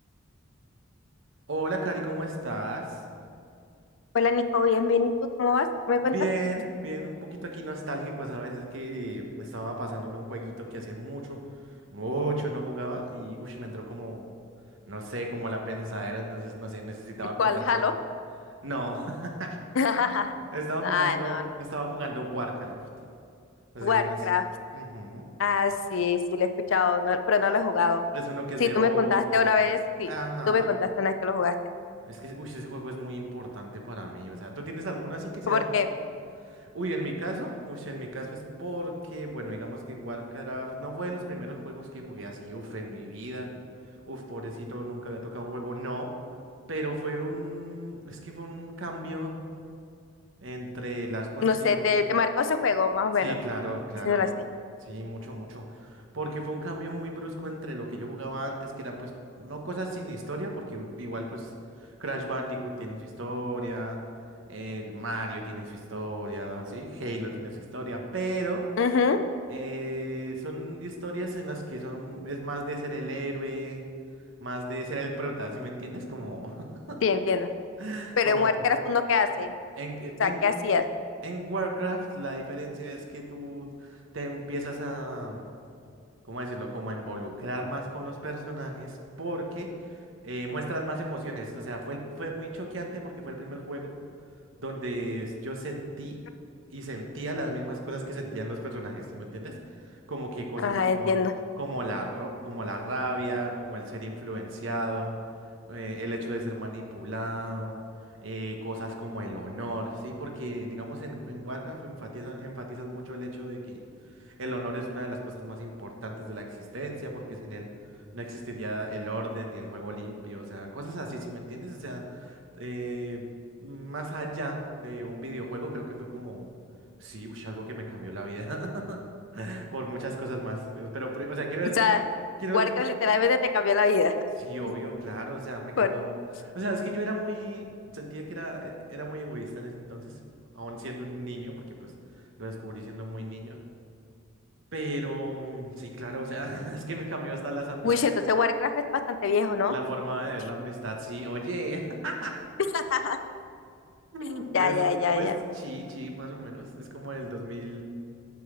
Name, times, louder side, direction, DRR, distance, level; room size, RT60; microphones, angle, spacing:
voice 1, 1.5-3.0 6.0-11.4 11.9-14.3 14.9-17.9 18.5-19.6 20.0-20.2 20.5-22.8 23.7-24.2 24.7-25.3 28.1-29.7 30.0-30.7 32.0-35.8 36.5-43.5 44.1-46.1 46.7-49.4 50.4-51.8 53.2-54.2 54.8-61.5 61.8-64.0 64.5-68.6 69.5-73.8 74.4-77.0 77.8-78.5 79.8-80.5 81.2-85.4 86.2-93.9 94.6-96.2 96.7-99.5 99.9-101.2 101.6-105.2 105.7-107.8 108.2-113.8 114.2-117.7 118.1-123.3 123.6-126.5 127.0-129.0 129.3-131.8 132.4-132.7 134.4-140.2 140.5-141.9 142.4-143.6 144.7-148.2 149.7-152.3 154.1-157.8, right 1 dB, 70° right, 2 dB, 1.0 m, -35 dB
voice 2, 4.1-5.1 5.4-6.1 17.4-17.9 19.8-20.3 20.8-21.5 23.8-24.4 25.4-28.0 28.6-30.1 30.5-31.5 35.5-35.9 51.4-53.3 54.1-54.3 68.8-69.2 77.0-77.5 78.2-79.5 80.2-80.8 100.6-101.3 131.8-132.0 132.5-134.1 135.8-135.9 147.8-148.7 149.1-149.7 152.7-153.2 154.5-155.3, left 5 dB, 65° left, 9 dB, 0.5 m, -24 dB
8.2 x 4.0 x 6.3 m, 2.4 s
head